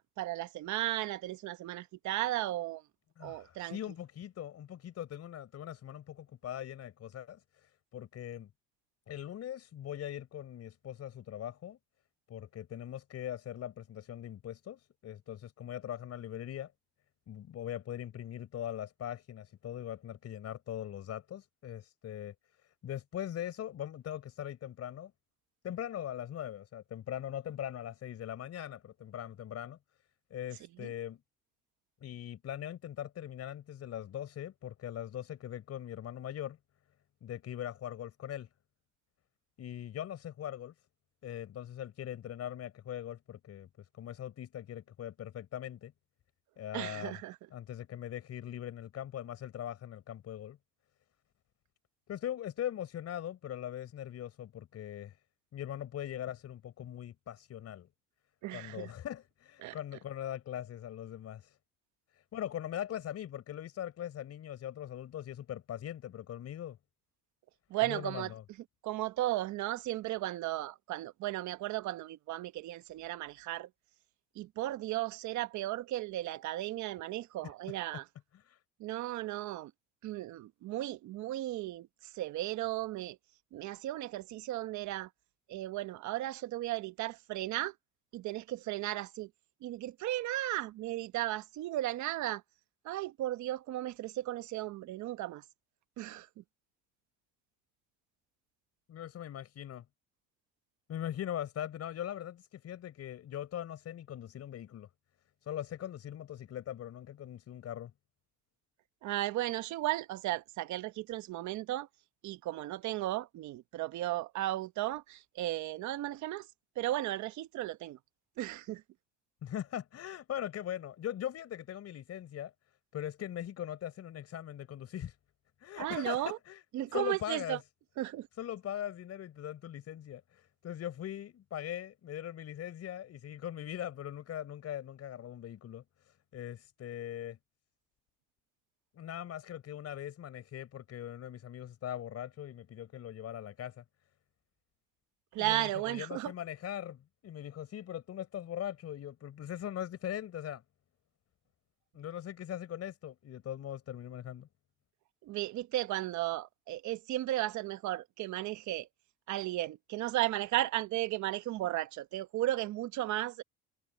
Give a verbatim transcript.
para la semana? ¿Tenés una semana agitada o, o tranqui? Sí, un poquito, un poquito. Tengo una, tengo una semana un poco ocupada, llena de cosas, porque el lunes voy a ir con mi esposa a su trabajo, porque tenemos que hacer la presentación de impuestos. Entonces, como ella trabaja en una librería, voy a poder imprimir todas las páginas y todo, y voy a tener que llenar todos los datos. Este, después de eso, vamos, tengo que estar ahí temprano. Temprano a las nueve, o sea, temprano, no temprano a las seis de la mañana, pero temprano, temprano. Este, sí. Y planeo intentar terminar antes de las doce, porque a las doce quedé con mi hermano mayor de que iba a jugar golf con él. Y yo no sé jugar golf, eh, entonces él quiere entrenarme a que juegue golf, porque pues como es autista quiere que juegue perfectamente. Uh, antes de que me deje ir libre en el campo. Además él trabaja en el campo de golf. Estoy, estoy emocionado, pero a la vez nervioso, porque mi hermano puede llegar a ser un poco muy pasional cuando, cuando, cuando da clases a los demás. Bueno, cuando me da clases a mí, porque lo he visto dar clases a niños y a otros adultos y es súper paciente, pero conmigo... Bueno, como, no. como todos, ¿no? Siempre cuando, cuando... Bueno, me acuerdo cuando mi papá me quería enseñar a manejar. Y por Dios, era peor que el de la academia de manejo. Era, no, no, muy, muy severo. Me, me hacía un ejercicio donde era, eh, bueno, ahora yo te voy a gritar frená y tenés que frenar así. Y ¡frena! Me gritaba así de la nada. Ay, por Dios, cómo me estresé con ese hombre. Nunca más. No, eso me imagino. Me imagino bastante. No, yo la verdad es que fíjate que yo todavía no sé ni conducir un vehículo. Solo sé conducir motocicleta, pero nunca he conducido un carro. Ay, bueno, yo igual, o sea, saqué el registro en su momento y como no tengo mi propio auto, eh, no manejé más. Pero bueno, el registro lo tengo. Bueno, qué bueno. Yo, yo fíjate que tengo mi licencia, pero es que en México no te hacen un examen de conducir. Ah, ¿no? ¿Cómo es pagas, eso? Solo pagas dinero y te dan tu licencia. Entonces yo fui, pagué, me dieron mi licencia y seguí con mi vida, pero nunca, nunca, nunca he agarrado un vehículo. Este, nada más creo que una vez manejé porque uno de mis amigos estaba borracho y me pidió que lo llevara a la casa. Claro, dije, bueno. Yo no sé manejar. Y me dijo, sí, pero tú no estás borracho. Y yo, pero pues eso no es diferente, o sea, yo no sé qué se hace con esto. Y de todos modos terminé manejando. Viste, cuando eh, siempre va a ser mejor que maneje alguien que no sabe manejar antes de que maneje un borracho. Te juro que es mucho más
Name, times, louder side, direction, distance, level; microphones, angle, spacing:
voice 1, 0.0-2.8 3.2-3.8 30.8-30.9 46.7-47.4 58.4-58.9 59.6-59.7 67.7-68.3 68.8-73.7 74.3-78.0 78.8-79.7 80.0-83.2 83.5-85.1 85.5-87.7 88.1-89.3 89.6-92.4 92.8-95.4 96.0-96.4 109.0-111.9 112.2-116.5 116.8-118.0 118.4-118.8 125.8-126.4 126.7-127.6 128.0-128.3 145.3-146.3 155.2-158.9 159.3-163.4, right 15 dB, 60° right, 1.3 m, -35 dB
voice 2, 3.2-8.5 9.1-11.8 12.3-16.7 17.3-22.3 22.8-25.1 25.6-29.8 30.3-31.2 32.0-36.6 37.2-38.5 39.6-40.7 41.2-45.9 46.6-47.2 47.5-50.6 52.1-55.2 55.5-57.9 58.5-61.6 62.2-66.8 67.8-68.4 77.4-77.5 78.3-78.6 98.9-99.8 100.9-104.9 105.4-107.9 119.4-122.5 122.9-125.2 125.6-127.6 128.4-137.4 138.9-143.8 145.4-150.6 151.9-154.5, left 11 dB, 45° left, 5.1 m, -41 dB
cardioid pair, 115°, 34 cm